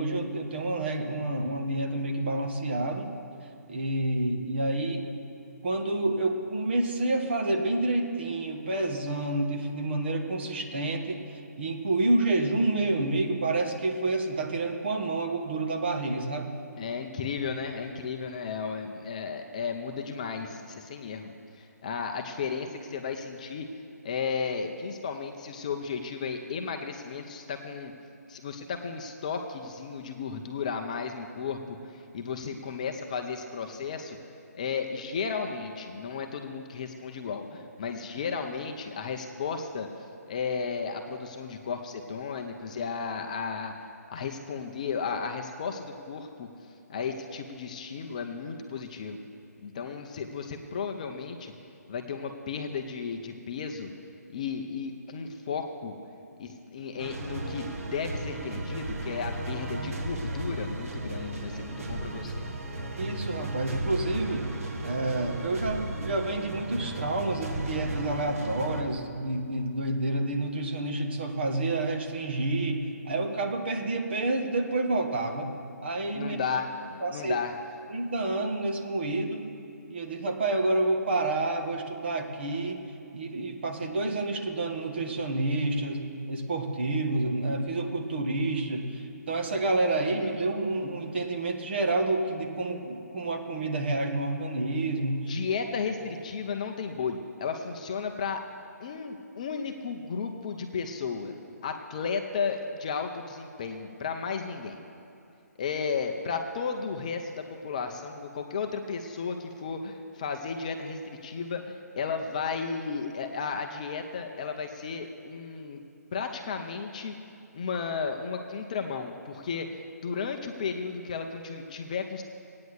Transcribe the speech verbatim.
Hoje eu, eu tenho uma, leg- uma, uma dieta meio que balanceada, e, e aí, quando eu comecei a fazer bem direitinho, pesando de, de maneira consistente, e incluir o jejum, meu amigo, parece que foi assim, tá tirando com a mão a gordura da barriga, sabe? É incrível, né? É incrível, né? É, é- é- muda demais, isso é sem erro. A, a diferença que você vai sentir é, principalmente se o seu objetivo é emagrecimento, se está com, se você está com um estoquezinho de gordura a mais no corpo e você começa a fazer esse processo, é, geralmente, não é todo mundo que responde igual, mas geralmente a resposta é a produção de corpos cetônicos e a, a, a responder, a, a resposta do corpo a esse tipo de estímulo é muito positivo. Então você, você provavelmente vai ter uma perda de, de peso e, e com foco em, em- no que deve ser perdido, que é a perda de gordura muito grande. Vai ser muito bom para você. Isso, rapaz. Inclusive, é, eu já, já venho de muitos traumas de dietas aleatórias, de, de doideira de nutricionista que só fazia restringir. Aí eu acaba perdia peso e depois voltava. Aí Não me dá, não passei dá. trinta anos nesse moído e eu disse, rapaz, agora eu vou parar, vou estudar aqui. E, e passei dois anos estudando nutricionistas, esportivos, né, fisiculturista. Então essa galera aí me deu um, um entendimento geral do, que- de como, como a comida reage no organismo. Dieta restritiva não tem bolho. Ela funciona para um único grupo de pessoa, atleta de alto desempenho, para mais ninguém. É, para todo o resto da população, pra qualquer outra pessoa que for fazer dieta restritiva, ela vai, é, a, a dieta ela vai ser um, praticamente uma, uma contramão, porque durante o período que ela continu- tiver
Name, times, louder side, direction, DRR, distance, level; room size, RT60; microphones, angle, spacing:
voice 1, 0.0-3.2 3.7-5.1 5.6-16.5 62.9-64.5 64.8-75.5 75.8-76.4 77.0-77.4 77.9-79.5 79.9-82.8 83.1-95.4, right 2 dB, 40° right, 3 dB, 1.6 m, -29 dB
voice 2, 16.8-23.7 24.0-27.9 28.3-34.2 34.5-39.9 40.3-43.7 44.1-46.5 46.9-49.2 49.6-51.5 51.9-53.9 54.3-55.9 56.4-62.5 76.1-77.5 95.2-98.4 98.8-104.8 105.6-115.8 116.1-117.1 117.5-122.2, left 5 dB, 25° left, 4 dB, 0.7 m, -34 dB
sound 1, 57.0-68.8, right 1 dB, 55° right, 1.8 m, -35 dB
16.5 x 9.5 x 8.0 m, 2.6 s
hypercardioid pair, 175°, 9 cm